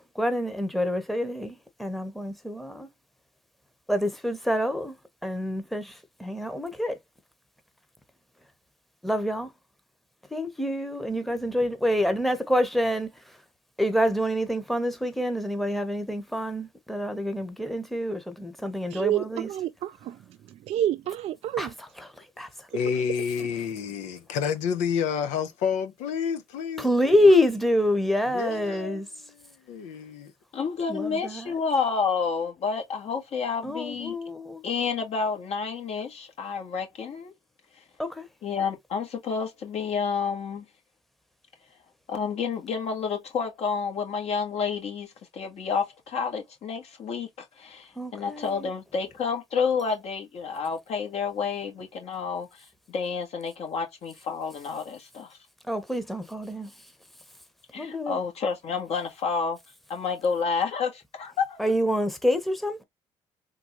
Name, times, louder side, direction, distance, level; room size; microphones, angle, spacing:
voice 1, 0.1-2.9 3.9-4.9 5.2-7.0 9.0-9.5 10.3-13.4 13.8-19.5 21.6-22.7 26.8-29.1 30.9-31.6 33.6-34.6 38.0-38.3 48.0-48.7 55.7-56.7 57.7-58.2 61.6-62.8, left 1 dB, ahead, 0.9 m, -27 dB
voice 2, 18.9-20.2 20.5-21.7 22.7-22.8, right 11 dB, 60° right, 0.4 m, -29 dB
voice 3, 22.7-27.2 28.3-30.3, left 7 dB, 85° left, 0.7 m, -30 dB
voice 4, 30.5-34.2 34.6-37.3 38.4-40.6 42.1-55.4 57.7-59.6 59.9-61.6, left 5 dB, 60° left, 1.5 m, -30 dB
3.7 x 2.3 x 3.0 m
supercardioid pair, 70°, 12 cm